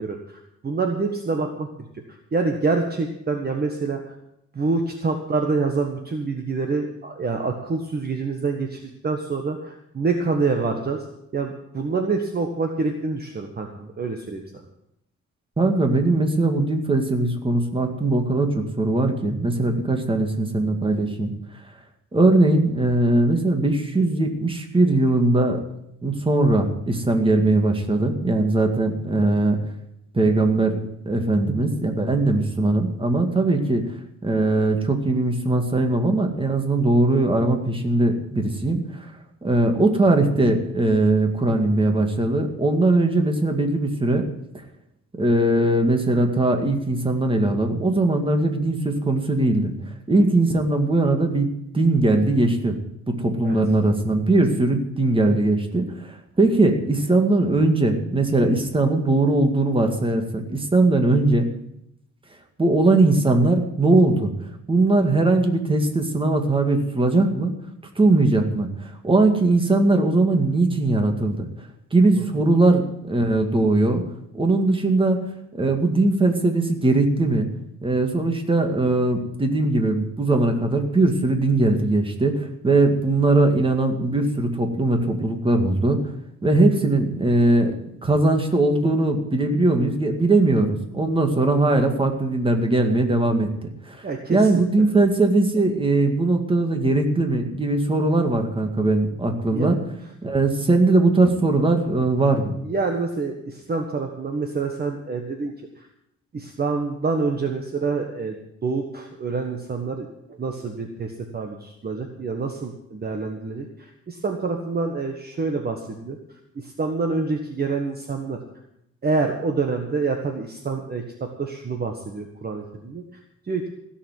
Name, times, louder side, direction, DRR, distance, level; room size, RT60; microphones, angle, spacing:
voice 1, 0.0-1.9 2.3-4.1 4.5-11.1 11.3-14.4 53.4-53.6 72.2-72.4 94.0-94.9 99.5-99.8 102.6-105.9 106.3-108.4 108.6-110.1 110.4-116.2 116.5-118.4 119.0-123.0 123.5-123.7, right 4 dB, 35° right, 4 dB, 1.5 m, -27 dB
voice 2, 15.6-21.3 22.1-25.6 26.0-29.6 30.1-30.8 31.1-33.8 34.2-38.8 39.4-44.3 45.2-49.7 50.1-51.5 51.7-52.8 53.1-61.5 62.6-64.3 64.7-67.5 68.0-71.5 71.9-74.0 74.3-75.2 75.5-77.5 77.8-86.0 86.4-87.7 88.0-93.5 93.9-94.0 94.3-99.8 100.2-102.6, right 2 dB, 20° right, 4 dB, 2.1 m, -20 dB
15.5 x 7.2 x 9.3 m, 0.78 s
cardioid pair, 130°, 29 cm